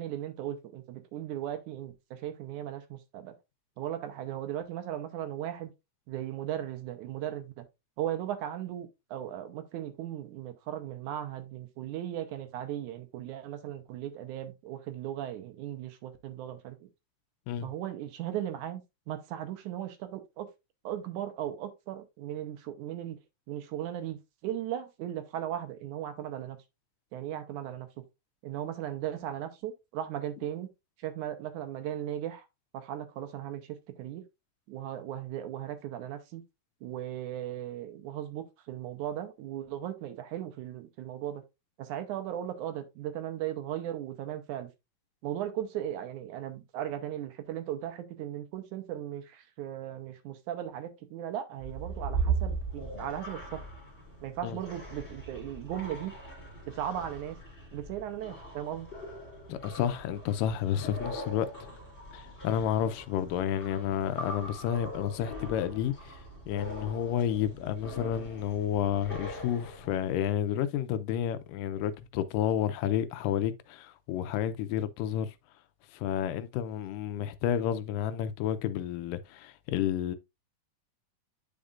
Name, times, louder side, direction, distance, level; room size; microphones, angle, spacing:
voice 1, 0.0-3.3 3.8-5.7 6.1-7.6 8.0-16.9 17.6-18.8 19.1-20.5 20.8-23.2 23.5-26.6 27.1-27.9 28.4-30.7 31.0-32.5 32.7-34.2 34.7-36.4 36.8-41.4 41.8-44.7 45.2-53.6 54.2-56.1 56.7-57.4 57.7-58.9, right 11 dB, 75° right, 2.2 m, -37 dB
sound 1, 51.6-70.3, right 3 dB, 20° left, 2.6 m, -39 dB
voice 2, 59.5-61.5 62.1-66.2 66.5-75.3 75.9-80.2, left 10 dB, 85° left, 2.3 m, -31 dB
9.6 x 5.0 x 2.4 m
omnidirectional pair, 3.8 m